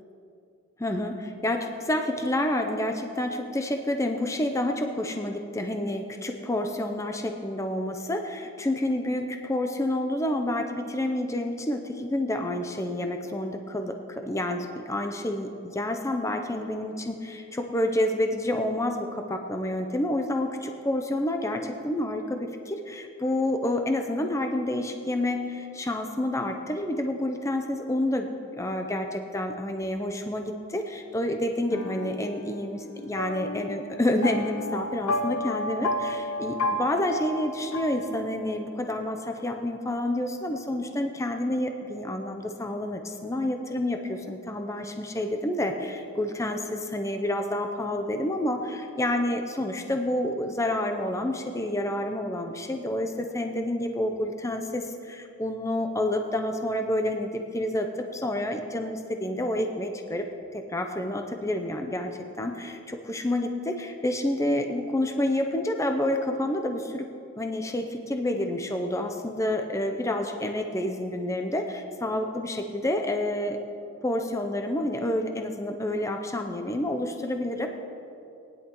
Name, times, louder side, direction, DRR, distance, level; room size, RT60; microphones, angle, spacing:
voice 1, 0.8-62.1 62.4-67.1 67.4-73.6 74.0-77.7, left 1 dB, 15° left, 4 dB, 0.5 m, -29 dB
sound 1, 31.7-38.7, left 1 dB, 80° left, 0.7 m, -32 dB
19.5 x 10.5 x 3.0 m, 2.6 s
head